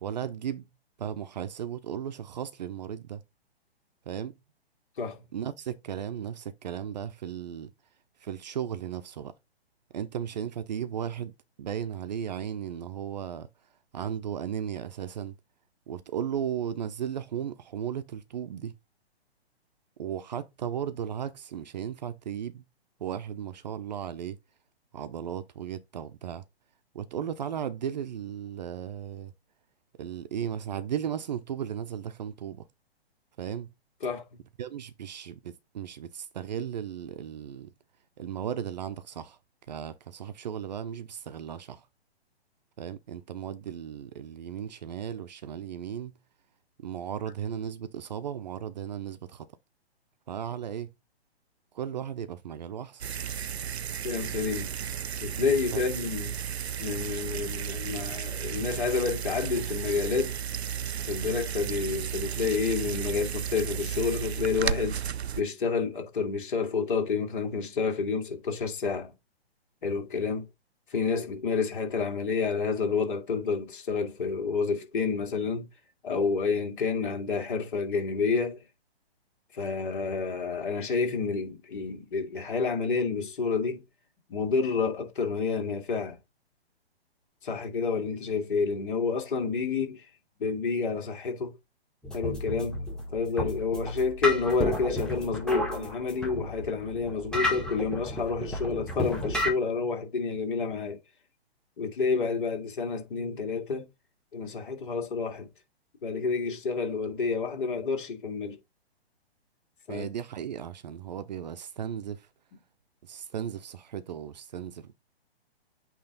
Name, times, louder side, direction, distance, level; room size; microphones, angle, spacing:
voice 1, 0.0-0.7 1.0-3.2 4.1-4.3 5.3-7.7 8.2-9.3 9.9-11.3 11.6-13.5 13.9-15.4 15.9-18.7 20.0-22.6 23.0-24.4 24.9-26.4 26.9-29.3 30.0-32.6 33.4-33.7 34.6-37.7 38.2-39.4 39.7-41.9 42.8-46.2 46.8-49.5 50.3-50.9 51.7-53.1 55.7-55.9 109.9-112.3 113.0-114.9, right 9 dB, 40° right, 0.7 m, -35 dB
voice 2, 34.0-34.4 54.0-54.8 55.2-56.4 56.8-60.3 61.0-69.1 69.8-70.4 70.9-75.7 76.0-78.6 79.5-83.8 84.3-86.2 87.4-90.0 90.4-91.5 92.1-92.8 93.1-101.0 101.8-103.9 104.3-105.5 106.0-108.6 109.9-110.1, left 5 dB, 50° left, 2.5 m, -29 dB
sound 1, 53.0-65.4, right 8 dB, 80° right, 0.5 m, -33 dB
sound 2, 92.0-99.5, left 1 dB, ahead, 1.3 m, -32 dB
8.6 x 3.2 x 3.9 m
figure-of-eight pair, 125°, 32 cm